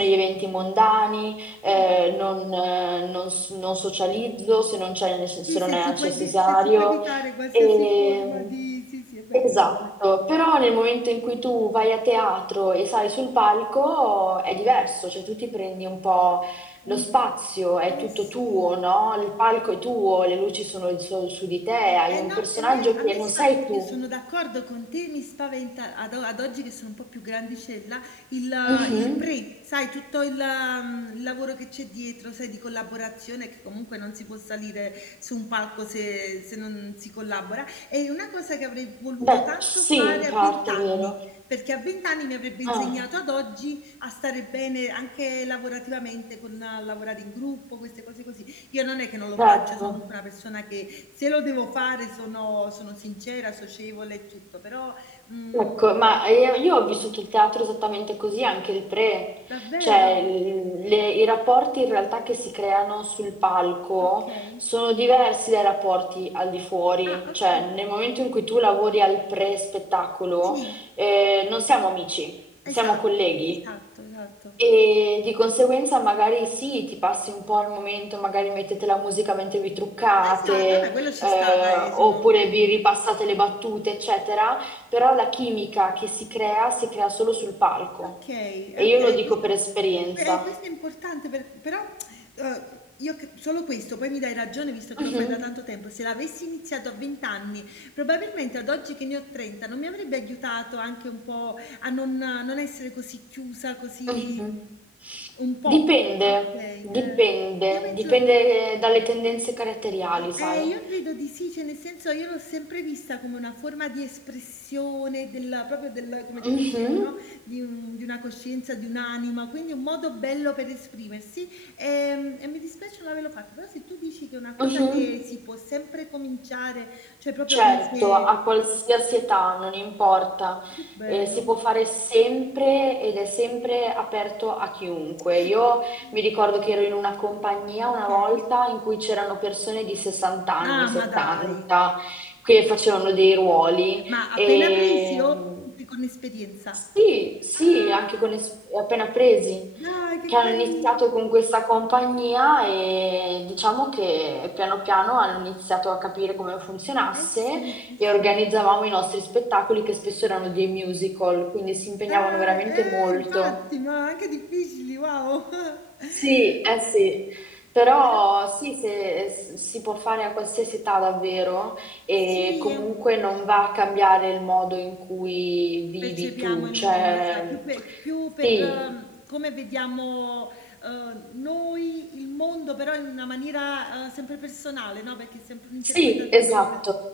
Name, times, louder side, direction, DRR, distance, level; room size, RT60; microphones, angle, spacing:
voice 1, 0.0-7.0 7.5-8.6 9.3-23.9 28.7-29.2 39.2-41.1 42.7-42.9 49.4-50.0 55.5-59.3 59.8-72.4 72.7-73.6 74.6-80.8 81.2-88.2 88.8-90.4 95.0-95.4 104.1-104.6 105.0-105.3 105.7-106.5 106.8-110.7 116.4-117.1 124.6-125.0 127.5-140.9 141.2-145.4 147.0-149.6 150.3-163.5 166.1-177.6 178.4-178.8 185.9-186.9, right 1 dB, 10° right, 8 dB, 2.6 m, -22 dB
voice 2, 1.6-2.2 5.5-9.9 16.8-17.2 17.9-18.1 18.4-18.7 21.9-41.1 41.5-55.8 59.5-60.3 64.0-64.6 67.1-67.7 70.5-70.8 72.7-73.0 73.5-74.5 80.2-82.3 88.2-89.2 89.4-89.5 90.2-104.5 105.4-105.8 106.3-107.2 107.7-108.2 110.1-125.2 125.5-128.3 130.8-131.5 135.3-135.5 136.1-136.4 138.1-138.4 140.6-141.7 144.1-145.3 145.6-146.8 147.6-148.3 149.8-151.1 157.1-158.3 162.1-166.6 168.0-168.2 172.4-173.0 176.0-186.9, left 3 dB, 65° left, 6 dB, 1.9 m, -31 dB
28.5 x 15.5 x 8.4 m, 0.90 s
head